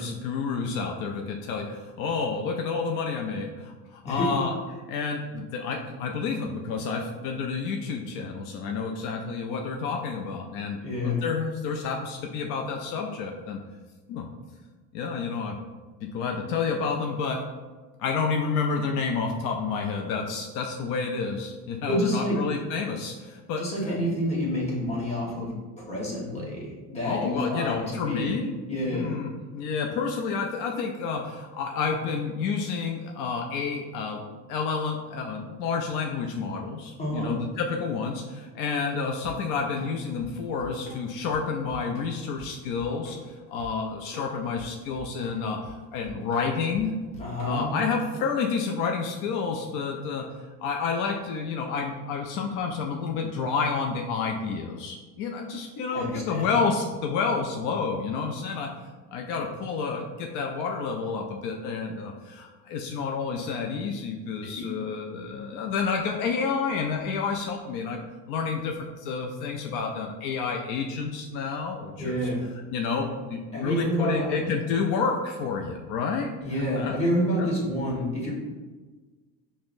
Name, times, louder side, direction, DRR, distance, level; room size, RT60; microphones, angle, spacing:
voice 1, 0.0-13.6 14.1-14.3 14.9-15.6 16.0-17.4 18.0-23.6 26.2-26.5 27.0-28.6 28.9-46.9 47.4-50.3 50.6-58.7 59.1-72.2 72.7-76.9 77.4-77.5, left 5 dB, 50° left, 1 dB, 0.5 m, -30 dB
voice 2, 10.8-11.2 21.9-22.4 23.6-28.3 28.7-29.1 37.0-37.3 47.2-48.0 55.9-56.5 64.6-64.7 72.0-72.4 73.0-73.1 73.5-74.4 76.4-78.3, equal, 15° left, -5 dB, 1.2 m, -28 dB
Drum kit / Drum, 39.2-47.8, left 1 dB, 75° left, 1.0 m, -46 dB
5.4 x 2.1 x 2.5 m, 1.3 s
supercardioid pair, 110°, 40 cm